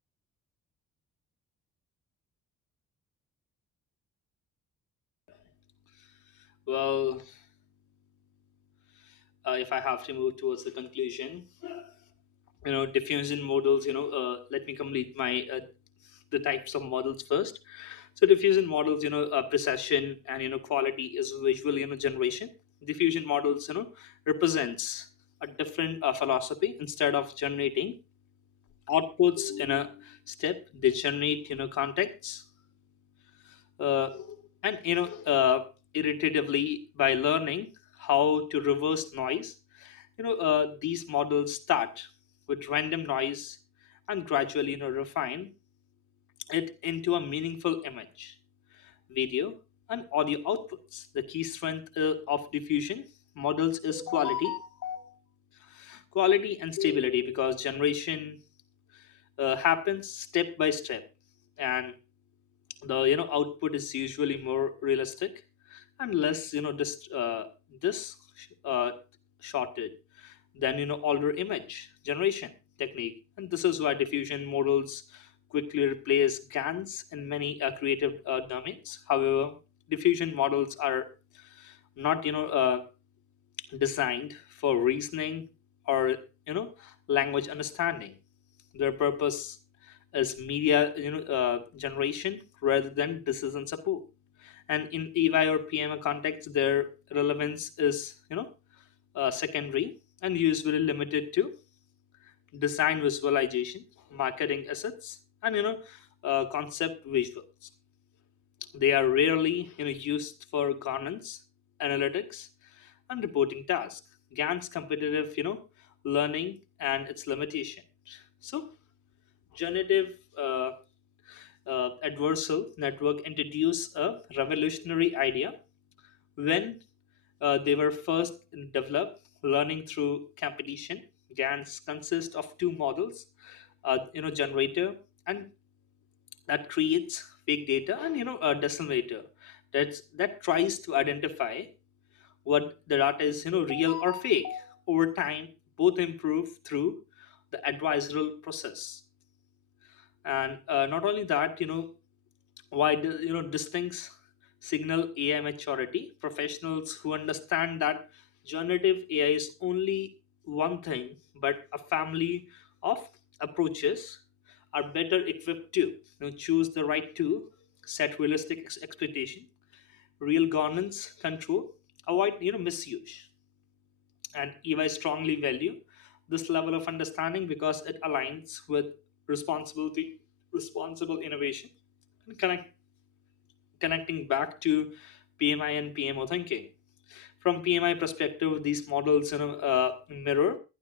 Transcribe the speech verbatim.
Well, uh, if I have to move towards the conclusion, you know, diffusion models. You know, uh, let me complete my uh, the types of models first. So diffusion models, you know, uh, precision and you know quality is visual you know generation. Diffusion models, you know, represents a different uh, philosophy. Instead of generating outputs in a step, they generate you know contexts, uh, and you know uh, irritatively by learning how to reverse noise. You know uh, these models start with random noise and gradually you know refine it into a meaningful image, video, and audio outputs. The key strength uh, of diffusion models is quality quality and stability, because generation uh, happens step by step, and the you know output is usually more realistic and less you know dis, uh, this uh, shorted than you know older image generation technique. And this is why diffusion models quickly replace gans in many uh, creative uh, domains. However, diffusion models are not you know uh, designed for reasoning or you know language understanding. Their purpose is media you know uh, generation rather than decision support. And in E Y or P M A context, their relevance is you know uh, secondary and usually limited to design visualization, marketing assets, and you know uh, concept visuals. They are rarely you know used for governance, analytics, and reporting tasks. GAN's competitive you know learning and its limitation. So generative uh, uh, adversarial network introduced a revolutionary idea when uh, they were first developed. Learning through competition, GANs consist of two models, uh, you know generator and that creates fake data, and you know a disseminator that's that tries to identify what the data is you know real or fake. Over time, both improve through the adversarial process. And uh, not only that, you know why do, you know distincts signal AI maturity. Professionals who understand that generative AI is only one thing but a family of approaches are better equipped to you know, choose the right tool, set realistic ex- expectation, real governance control, avoid you know misuse. And E Y strongly value this level of understanding because it aligns with responsibility, responsible innovation, and connect, connecting back to P M I and P M O thinking. From P M I perspective, these models you know uh, mirror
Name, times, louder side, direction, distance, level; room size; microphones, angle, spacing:
voice 1, 6.7-7.4 9.4-11.9 12.6-15.7 16.3-22.5 22.8-25.1 25.4-27.9 28.9-32.4 33.8-34.4 34.6-35.7 35.9-37.7 38.0-42.1 42.5-43.6 44.1-45.5 46.5-48.3 49.1-49.5 49.9-53.1 53.4-55.2 55.7-58.4 59.4-61.0 61.6-61.9 62.8-65.3 65.7-67.5 67.8-69.0 69.4-69.9 70.2-72.5 72.8-73.1 73.4-79.6 79.9-81.1 81.6-82.8 83.7-85.4 85.9-88.2 88.7-89.6 89.9-94.0 94.4-98.5 99.1-99.9 100.2-101.5 102.5-103.8 104.1-105.2 105.4-107.4 108.7-111.4 111.8-112.5 113.1-114.0 114.3-115.6 116.0-117.8 118.1-118.7 119.5-120.8 121.3-125.6 126.4-126.8 127.4-129.1 129.4-131.0 131.4-135.0 135.3-135.5 136.5-141.7 142.5-145.5 145.8-146.9 147.5-149.0 150.2-151.9 152.7-154.1 154.6-158.0 158.5-160.1 160.5-162.4 162.8-163.1 163.4-164.2 164.7-167.4 167.9-169.5 170.2-171.7 172.1-173.2 174.3-178.9 179.3-180.1 180.5-181.6 182.3-182.6 183.8-186.7 187.1-190.6, left 10 dB, 80° left, 1.8 m, -29 dB
21.5 x 12.0 x 2.5 m
cardioid pair, 90°, 30 cm